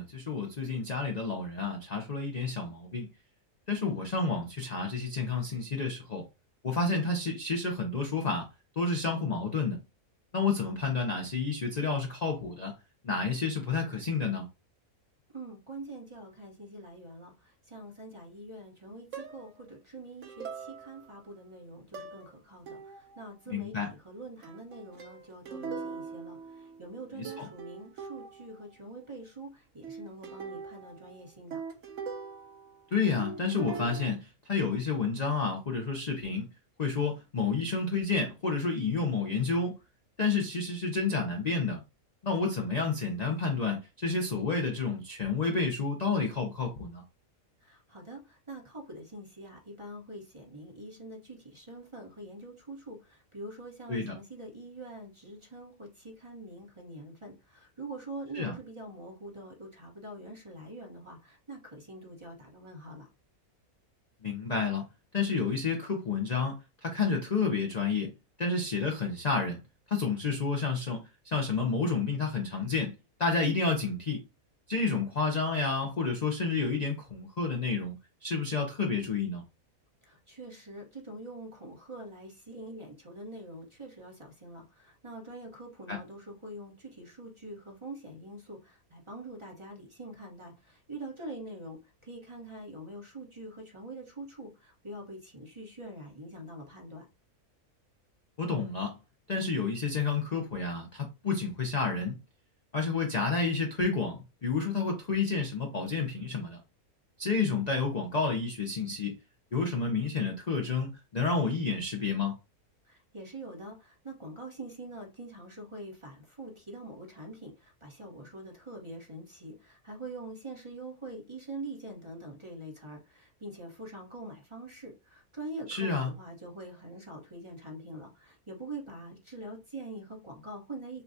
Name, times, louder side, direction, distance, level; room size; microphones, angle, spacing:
voice 1, 0.0-3.1 3.7-6.2 6.6-8.5 8.8-9.8 10.3-12.7 13.0-14.4 23.5-23.9 27.2-27.5 32.9-36.5 36.8-39.7 40.2-41.8 42.2-47.0 53.9-54.2 58.3-58.5 64.2-64.9 65.1-68.1 68.4-69.6 69.9-72.9 73.2-74.2 74.7-78.0 78.2-79.4 85.9-86.0 98.4-99.0 99.3-102.2 102.7-106.6 107.2-109.2 109.5-112.4 125.7-126.1, left 4 dB, 45° left, 0.6 m, -30 dB
voice 2, 15.3-31.6 47.6-63.1 80.0-97.0 112.8-131.0, right 2 dB, 25° right, 1.0 m, -44 dB
sound 1, 19.1-19.6 20.2-21.2 21.9-22.3 22.7-23.2 24.4-27.0 27.3-28.6 29.8-32.9 33.2-34.1, right 5 dB, 60° right, 1.1 m, -42 dB
6.6 x 2.3 x 2.7 m
omnidirectional pair, 1.5 m